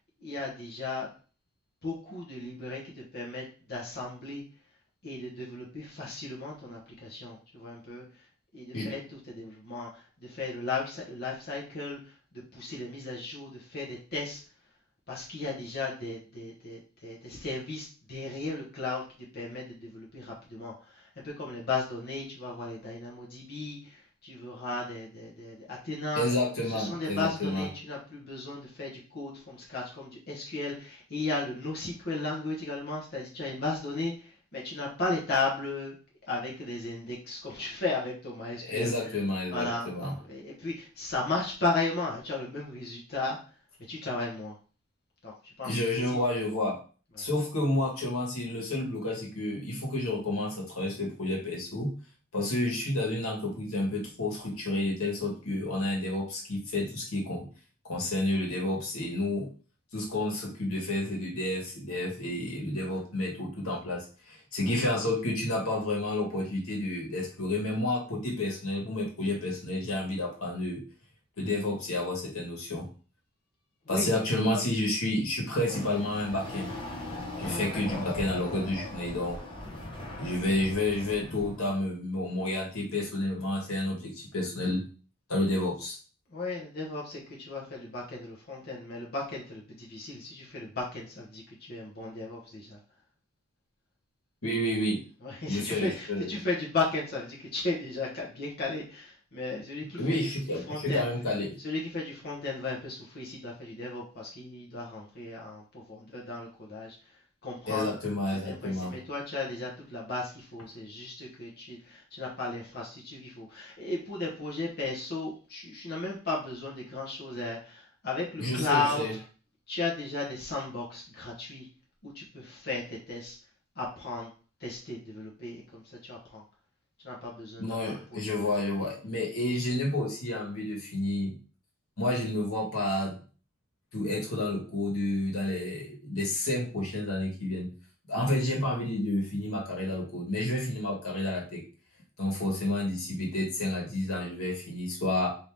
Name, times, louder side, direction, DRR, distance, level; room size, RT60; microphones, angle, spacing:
voice 1, 0.2-1.1 1.8-4.4 5.0-8.0 8.5-14.4 15.1-19.1 19.3-26.3 26.6-36.0 36.3-39.2 39.5-43.4 43.9-44.6 45.2-45.9 47.2-47.3 73.9-74.1 77.4-78.0 86.3-92.8 95.2-101.0 101.6-107.1 107.4-107.9 108.4-119.2 119.7-121.7 122.0-123.4 123.7-124.3 124.6-126.4 127.0-128.3, left 3 dB, 50° left, -3 dB, 1.0 m, -35 dB
voice 2, 26.1-27.7 38.6-40.1 45.6-46.8 47.2-51.9 52.3-57.5 57.8-59.5 59.9-70.8 71.4-72.9 73.9-76.7 77.4-79.4 80.2-84.8 85.3-86.0 94.4-95.0 95.5-96.3 100.0-101.6 107.7-108.9 118.4-119.1 127.6-131.4 132.0-133.2 133.9-137.7 138.1-141.6 142.2-145.3, left 1 dB, 85° left, -1 dB, 1.5 m, -30 dB
Chatter / Car passing by / Motorcycle, 75.7-81.6, left 1 dB, 25° left, 0.9 m, -40 dB
4.6 x 2.8 x 3.5 m, 0.38 s
head